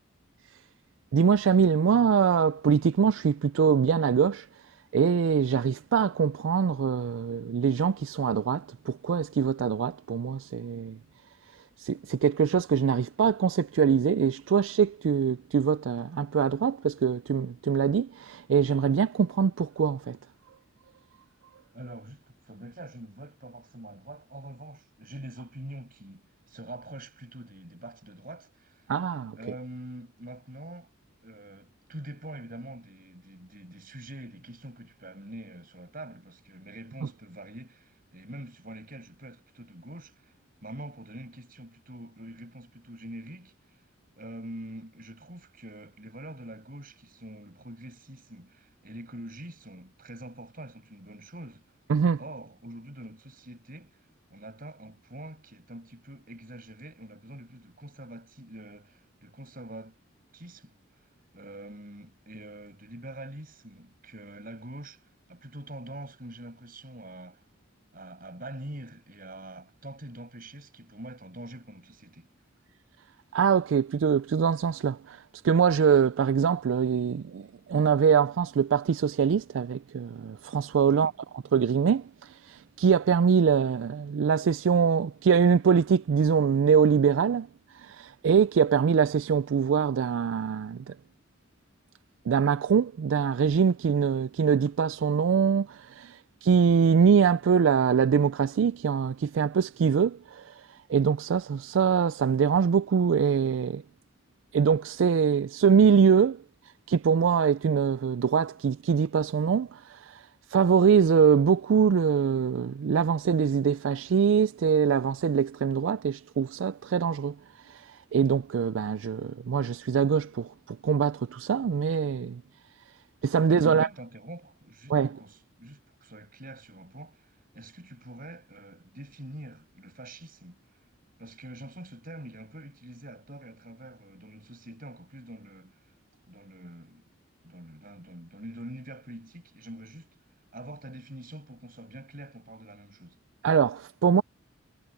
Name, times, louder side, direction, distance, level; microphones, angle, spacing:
voice 1, 1.1-4.5 4.9-11.0 11.8-20.2 28.9-29.4 51.9-52.2 73.3-81.1 81.5-87.5 87.7-90.9 92.3-103.8 104.5-106.4 106.9-110.2 110.5-117.3 117.6-122.4 123.2-123.9 124.9-125.2 143.4-144.2, right 6 dB, 80° right, 0.4 m, -23 dB
voice 2, 21.7-28.8 29.4-30.9 31.2-40.3 40.6-43.5 44.2-51.7 52.2-54.0 54.3-60.0 60.3-60.7 61.3-65.0 65.3-67.4 67.9-72.3 80.9-81.1 123.5-127.3 127.5-130.6 131.2-135.8 136.3-137.1 137.4-140.1 140.5-143.2, right 1 dB, 50° right, 7.8 m, -44 dB
head